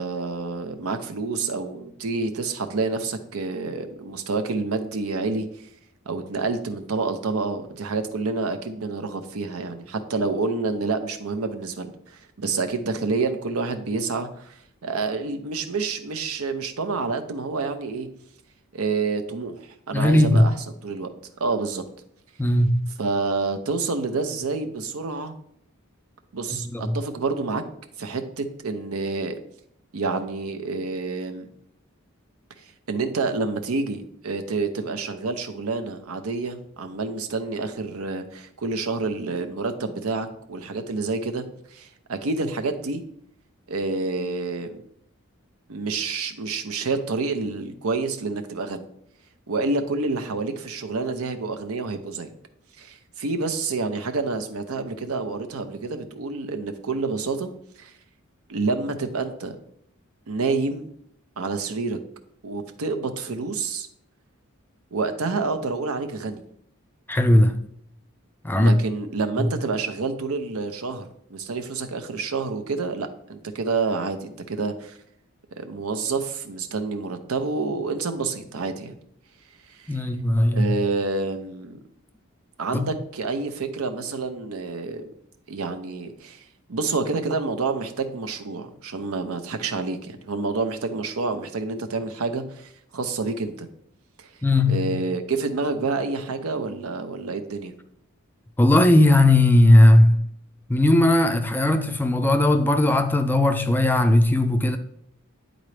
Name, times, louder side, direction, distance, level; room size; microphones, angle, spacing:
voice 1, 0.0-5.5 6.1-18.1 18.7-20.5 20.8-21.1 21.4-21.8 23.0-25.3 26.3-27.6 28.0-29.4 29.9-31.5 32.9-41.4 41.7-43.0 43.7-44.8 45.7-48.9 49.5-52.3 52.8-57.5 57.8-57.9 58.5-59.5 60.3-60.9 61.4-62.0 62.4-63.9 64.9-66.4 68.6-75.0 75.6-78.9 79.7-80.0 80.5-81.8 82.6-85.0 85.5-86.4 86.7-93.7 94.2-94.3 94.7-97.7, right 3 dB, 90° right, 0.7 m, -28 dB
voice 2, 19.9-20.5 22.4-22.8 26.5-27.0 67.1-67.6 68.4-68.8 69.4-69.5 79.9-80.7 82.7-82.9 94.4-95.0 98.6-100.3 100.7-104.8, left 1 dB, 10° left, 0.4 m, -18 dB
9.8 x 4.0 x 3.3 m
head